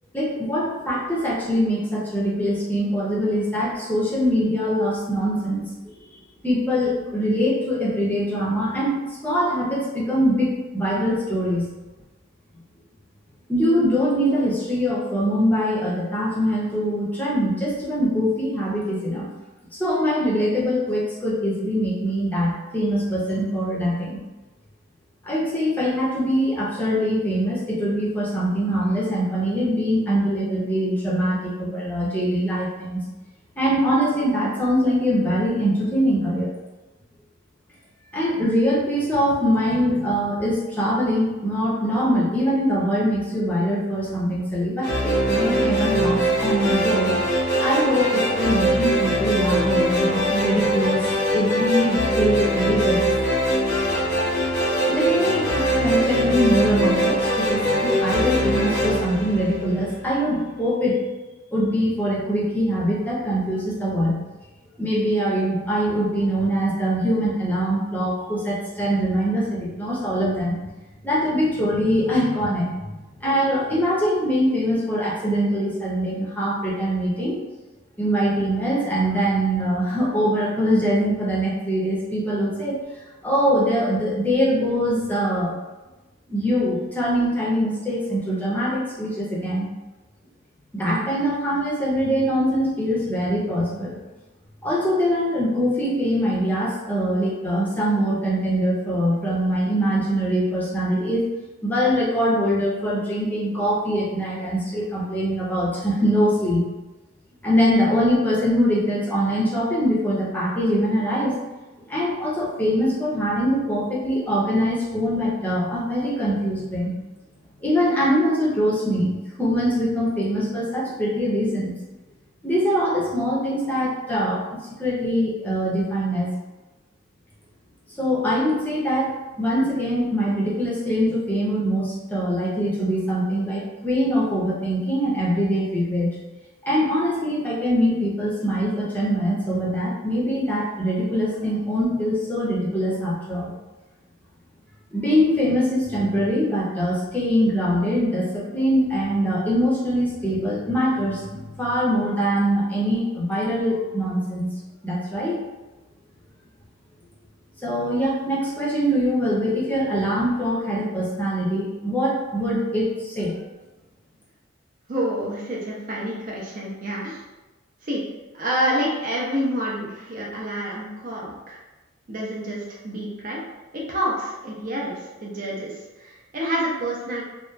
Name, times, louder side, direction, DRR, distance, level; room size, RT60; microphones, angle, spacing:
voice 1, 0.1-5.7 6.4-11.7 13.5-19.3 19.7-24.2 25.2-33.0 33.6-36.5 38.1-47.1 47.6-51.1 51.3-53.1 54.9-61.0 61.5-64.2 64.8-70.6 71.0-77.4 78.0-85.6 86.3-89.7 90.7-94.0 94.6-101.3 101.6-106.7 107.4-111.4 111.9-116.9 117.6-119.1 119.4-121.7 122.4-126.3 128.0-136.2 136.7-143.5 144.9-154.5 154.8-155.4 157.6-163.4, equal, 10° left, -6 dB, 0.6 m, -23 dB
sound 1, 44.8-60.1, right 1 dB, 55° left, 0.5 m, -22 dB
voice 2, 164.9-167.2 167.8-168.0 168.3-171.6 172.1-173.4 173.7-175.7 176.0-177.2, equal, 40° right, -4 dB, 0.6 m, -28 dB
2.7 x 2.3 x 2.3 m, 1.1 s
head